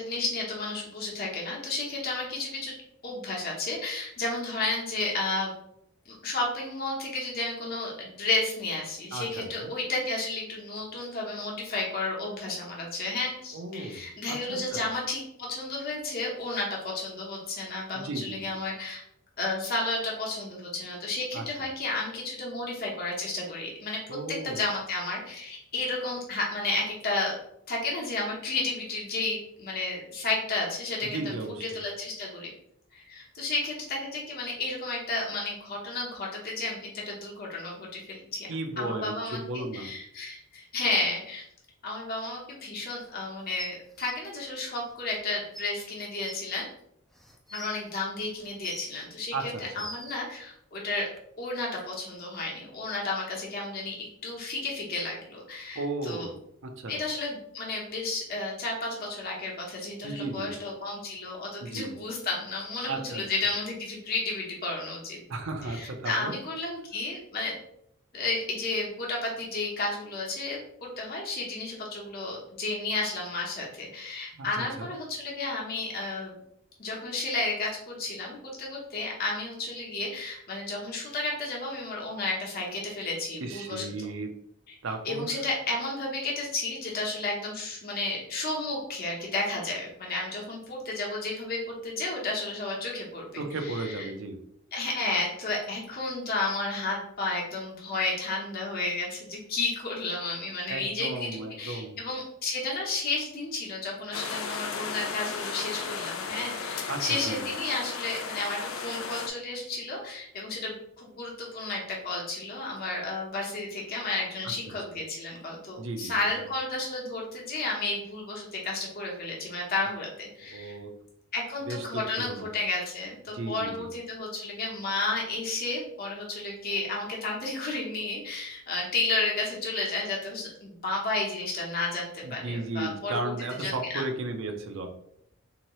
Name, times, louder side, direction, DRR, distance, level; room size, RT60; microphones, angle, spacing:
voice 1, 0.0-2.7 3.0-5.5 6.1-19.0 19.4-24.0 24.4-27.3 27.7-32.5 32.9-38.5 38.8-41.4 41.8-46.7 47.5-51.1 51.4-56.3 56.9-65.2 65.6-67.6 68.1-76.3 76.8-83.8 85.0-94.1 94.7-120.8 121.3-133.3 133.6-134.0, left 2 dB, 50° left, -2 dB, 1.0 m, -32 dB
voice 2, 9.1-9.7 13.5-14.0 14.3-14.9 17.9-18.5 21.3-21.4 24.1-24.6 31.0-31.7 38.5-39.9 49.3-49.6 55.7-56.3 56.6-57.0 60.0-60.5 61.6-61.9 62.8-63.2 65.3-66.3 74.3-74.9 83.4-84.3 84.8-85.3 93.4-94.4 100.7-101.9 106.9-107.4 115.8-116.1 120.5-120.9 121.7-122.5 123.3-123.9 132.2-135.0, right 2 dB, 70° right, 5 dB, 0.6 m, -35 dB
sound 1, 43.6-44.1 45.2-45.3 45.5-45.6 46.2-46.3 47.1-47.7 48.4-49.0 49.5-50.2 51.2-51.3, equal, ahead, 0.4 m, -41 dB
sound 2, 104.1-109.3, left 5 dB, 75° left, 0.4 m, -35 dB
3.6 x 2.9 x 3.0 m, 0.72 s
head